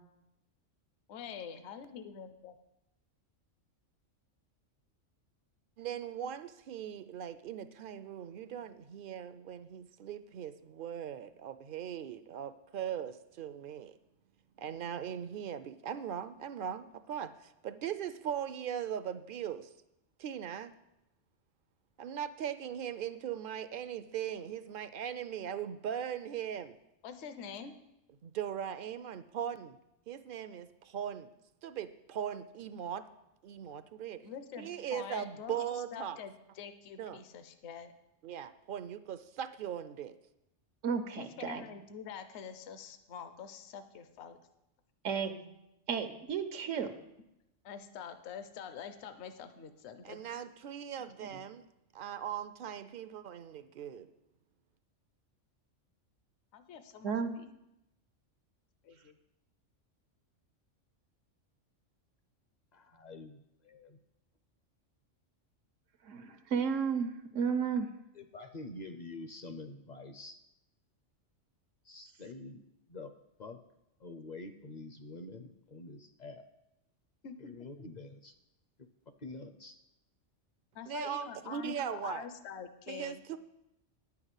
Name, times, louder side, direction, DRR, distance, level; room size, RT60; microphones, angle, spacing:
voice 1, 1.1-2.5 27.0-27.7 34.2-37.9 41.2-44.4 47.6-50.4 56.5-57.5 58.8-59.2 77.2-77.5 80.7-83.2, left 7 dB, 65° left, 10 dB, 1.0 m, -46 dB
voice 2, 5.8-14.0 14.6-19.7 20.2-20.7 22.0-26.8 28.2-29.8 30.1-31.3 31.6-33.0 33.4-34.2 34.6-36.2 37.0-37.2 38.2-40.1 50.0-51.6 51.9-54.1 80.9-82.3 82.9-83.4, right 9 dB, 60° right, 12 dB, 0.5 m, -39 dB
voice 3, 40.8-41.6 45.0-45.4 45.9-46.9 51.3-51.4 57.0-57.4 66.0-67.9, right 6 dB, 90° right, 8 dB, 1.2 m, -33 dB
voice 4, 62.7-64.0 68.1-70.4 71.8-72.6 72.9-73.1 73.4-73.6 74.0-76.4 77.4-78.4 78.8-78.9 79.2-79.8, left 2 dB, 45° left, 8 dB, 0.6 m, -47 dB
9.8 x 5.9 x 8.0 m, 0.88 s
omnidirectional pair, 1.3 m